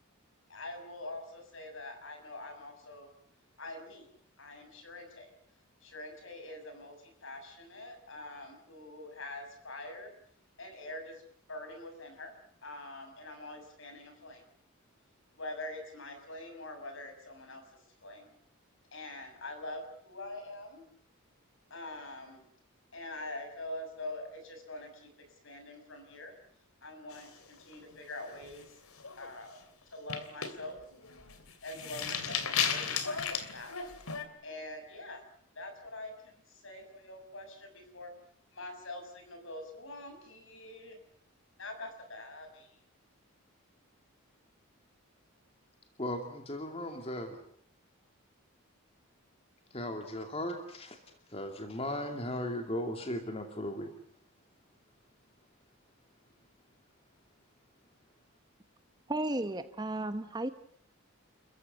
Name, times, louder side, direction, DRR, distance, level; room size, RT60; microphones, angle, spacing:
voice 1, 0.5-3.1 3.6-4.1 4.4-5.3 5.8-10.1 10.6-11.2 11.5-12.3 12.6-14.4 15.4-17.6 18.0-18.3 18.9-20.8 21.7-22.5 22.9-25.1 25.4-26.3 26.8-28.6 29.2-29.6 29.9-30.8 31.6-33.7 34.4-35.2 35.5-38.1 38.5-41.0 41.6-42.8, left 2 dB, 60° left, 6 dB, 6.6 m, -44 dB
sound 1, 27.1-28.0 28.3-28.6 29.0-29.3 29.9-34.2, left 7 dB, 75° left, 2.8 m, -35 dB
voice 2, 46.0-47.4 49.7-51.0 51.3-53.9, left 1 dB, 25° left, 4 dB, 2.5 m, -37 dB
voice 3, 59.1-60.5, right 1 dB, 20° right, 10 dB, 1.0 m, -34 dB
29.5 x 15.0 x 9.5 m, 0.65 s
head